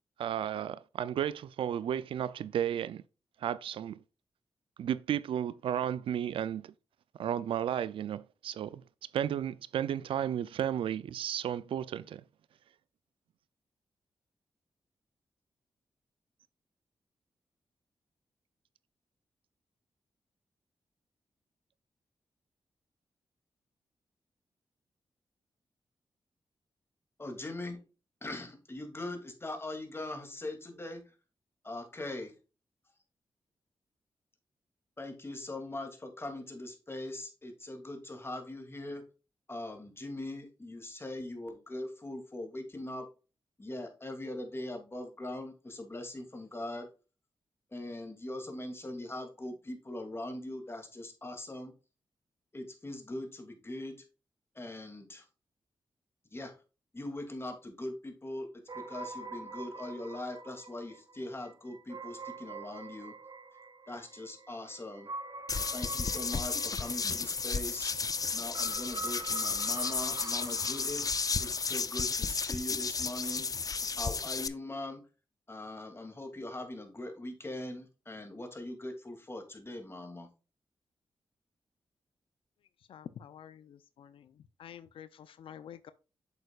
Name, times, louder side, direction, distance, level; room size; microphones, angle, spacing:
voice 1, 0.2-3.0 3.4-4.0 4.8-6.7 7.2-8.8 9.1-12.2, right 10 dB, 90° right, 0.4 m, -33 dB
voice 2, 27.2-27.8 28.2-31.2 31.6-32.4 35.0-39.0 39.5-43.1 43.6-46.9 47.7-51.7 52.5-54.0 54.5-55.3 56.3-56.6 56.9-63.1 63.9-65.1 65.7-68.0 68.3-71.1 71.4-73.5 73.9-75.0 75.5-80.3, left 1 dB, 25° left, 2.5 m, -41 dB
sound 1, 58.7-71.7, right 3 dB, 45° right, 1.3 m, -46 dB
sound 2, 65.5-74.5, left 5 dB, 40° left, 0.6 m, -33 dB
voice 3, 82.9-84.3 84.6-85.9, left 9 dB, 85° left, 0.5 m, -48 dB
8.1 x 6.7 x 2.4 m
cardioid pair, 60°, 9 cm